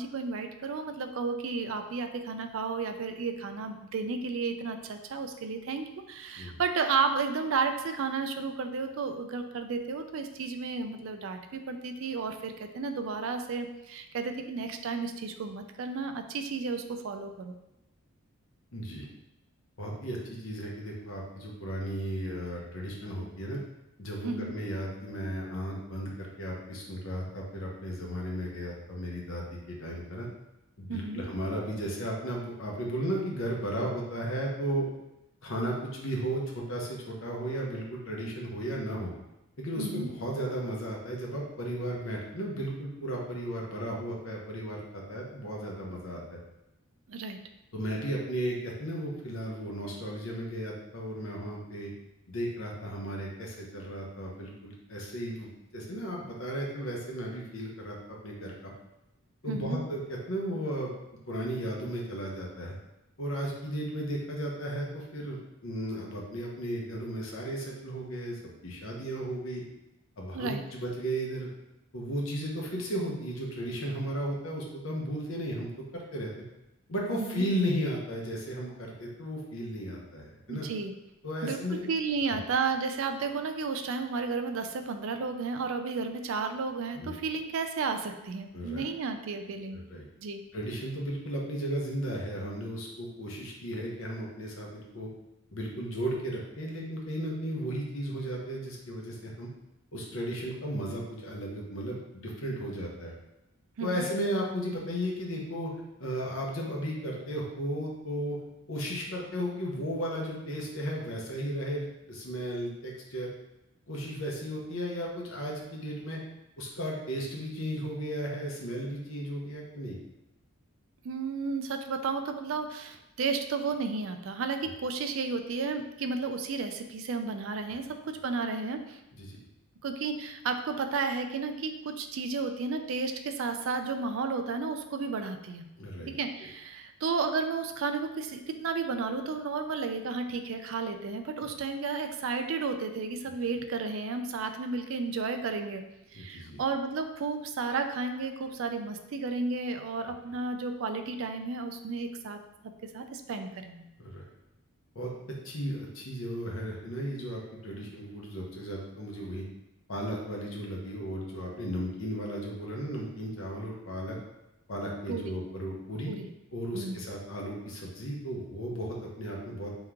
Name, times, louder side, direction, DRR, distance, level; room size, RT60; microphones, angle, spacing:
voice 1, 0.0-17.5 24.2-24.5 30.9-31.2 39.8-40.1 47.1-47.4 59.5-59.8 70.3-70.6 77.2-77.5 80.5-80.9 81.4-81.6 81.9-89.8 90.2-90.4 103.8-104.1 121.0-129.0 129.8-135.7 136.1-145.8 146.1-152.4 152.9-153.9 165.1-165.2 166.1-166.3 166.7-167.0, right 4 dB, 65° right, 7 dB, 0.4 m, -32 dB
voice 2, 18.7-19.1 19.8-23.6 24.0-30.3 30.8-34.9 35.4-39.1 39.6-46.4 47.7-51.9 52.3-58.0 58.2-58.7 59.4-60.9 61.3-62.7 63.2-69.6 70.2-71.5 71.9-76.3 76.9-80.7 81.2-81.8 86.9-87.2 88.5-88.8 89.7-90.0 90.5-95.1 95.5-99.5 99.9-103.1 103.8-105.7 106.0-108.4 108.7-113.3 113.9-116.2 116.6-120.0 124.6-124.7 129.2-129.4 135.8-136.1 146.1-146.6 154.0-154.2 154.9-155.1 155.4-159.4 159.9-164.2 164.7-166.1 166.5-169.7, equal, 65° left, -2 dB, 0.9 m, -35 dB
3.6 x 3.0 x 3.5 m, 0.92 s
head